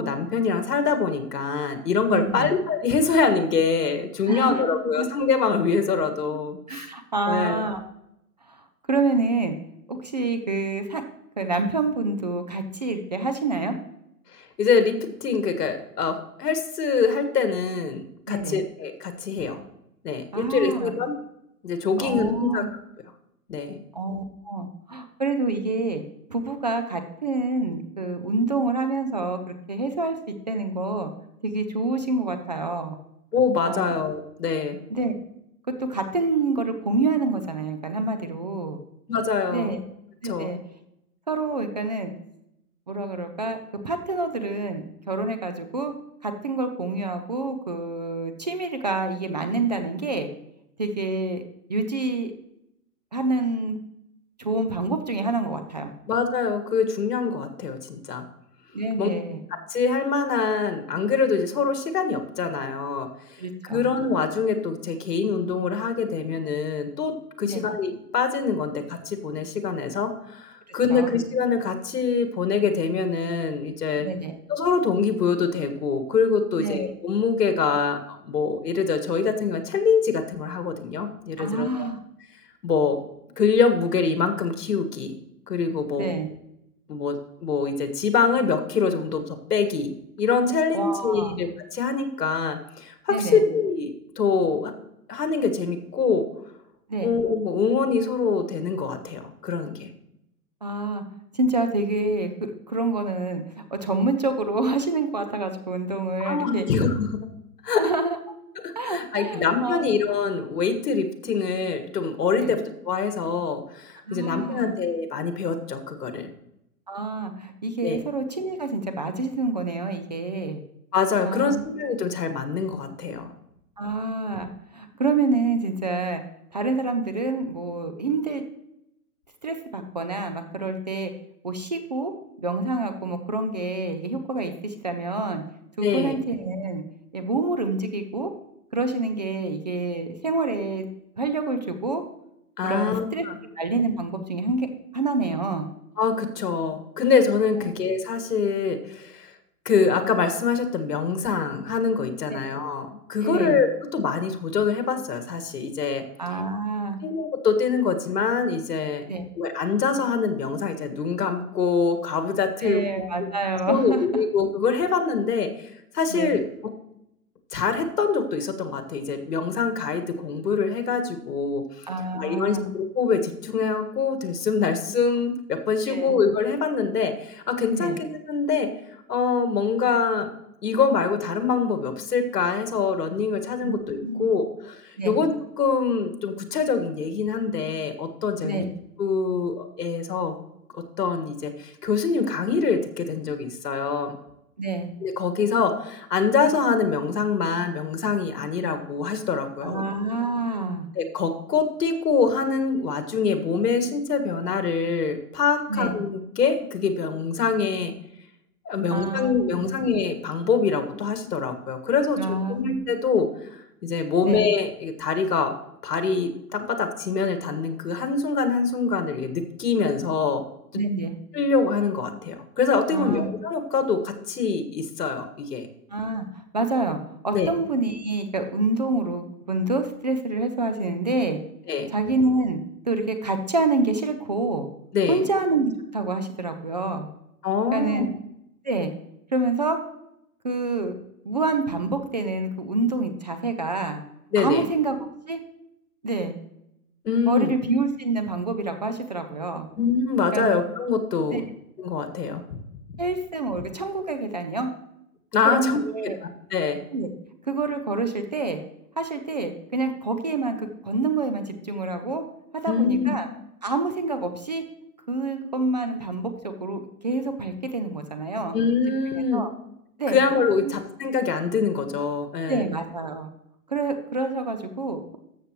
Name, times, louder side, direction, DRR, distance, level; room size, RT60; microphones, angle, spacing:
voice 1, 0.0-6.9 7.3-7.6 14.3-19.6 20.0-21.2 21.6-22.8 23.5-23.8 33.3-34.8 39.1-39.8 40.2-40.5 56.1-58.3 59.0-59.1 59.7-63.1 63.7-74.1 74.5-81.9 82.6-83.1 83.4-85.2 85.5-86.1 86.9-89.9 90.2-94.7 95.1-96.3 97.0-99.9 106.2-107.2 107.6-107.9 108.6-116.3 117.8-118.0 120.9-123.3 135.8-136.2 142.6-143.4 146.0-149.3 149.7-156.0 157.0-159.1 159.4-163.3 163.7-166.4 167.5-171.9 172.1-178.7 179.1-180.3 180.6-188.7 189.0-190.3 190.7-194.2 195.0-199.8 201.0-207.9 208.7-215.5 215.8-220.4 220.7-220.8 221.3-225.7 227.3-227.5 231.7-231.9 234.9-235.2 237.4-238.0 244.3-244.7 247.0-247.5 249.8-251.4 251.8-252.4 255.3-255.8 256.5-256.8 262.7-263.1 268.5-269.4 270.1-272.6, left 5 dB, 80° left, 8 dB, 1.8 m, -24 dB
voice 2, 2.1-2.5 4.3-4.6 5.0-5.1 6.7-7.8 8.5-8.6 8.9-9.6 9.9-11.0 11.4-13.7 18.3-18.6 20.3-20.9 22.0-22.7 23.9-26.0 26.3-30.2 30.5-31.1 31.4-33.0 33.6-33.9 34.9-35.1 35.7-38.8 39.5-39.8 40.2-40.6 41.3-42.1 42.9-43.6 43.8-45.9 46.2-50.3 50.8-51.4 51.7-52.3 53.1-53.8 54.4-55.9 58.7-59.4 63.4-63.9 67.4-67.7 70.7-71.1 74.0-74.4 76.6-76.8 81.4-82.0 86.0-86.3 90.7-91.4 93.1-93.4 96.9-97.1 100.6-101.0 101.3-106.6 107.7-108.2 108.8-109.9 112.4-112.5 114.1-114.7 116.9-120.6 121.2-121.6 123.8-126.2 126.5-128.4 129.4-131.1 131.4-132.1 132.4-135.4 135.8-136.8 137.1-138.3 138.7-140.8 141.2-142.0 142.6-143.3 143.6-144.7 144.9-145.7 147.5-147.7 152.3-152.4 153.2-153.6 156.2-157.0 159.1-159.2 162.6-164.0 166.1-166.3 171.9-172.7 175.9-176.1 177.7-178.0 183.6-184.3 185.0-185.2 188.4-188.7 194.6-194.9 199.6-200.9 205.7-206.0 208.9-209.7 212.2-212.8 214.2-214.4 220.7-221.1 222.9-223.3 225.9-227.0 227.2-231.4 231.9-232.6 232.9-234.7 235.1-237.1 237.7-238.1 238.6-238.9 239.3-239.8 240.4-240.9 241.2-244.0 244.4-245.0 245.3-245.4 246.0-246.4 247.2-249.7 250.3-250.6 251.3-251.4 253.0-254.7 255.4-256.2 256.9-257.1 257.5-258.6 259.0-262.2 262.5-263.3 263.6-264.6 265.1-268.6 269.3-269.5 270.0-270.2 270.6-270.7 272.5-273.3 273.7-275.2, right 3 dB, 30° right, 8 dB, 0.5 m, -27 dB
13.5 x 7.3 x 3.0 m, 0.80 s
hypercardioid pair, 165°, 47 cm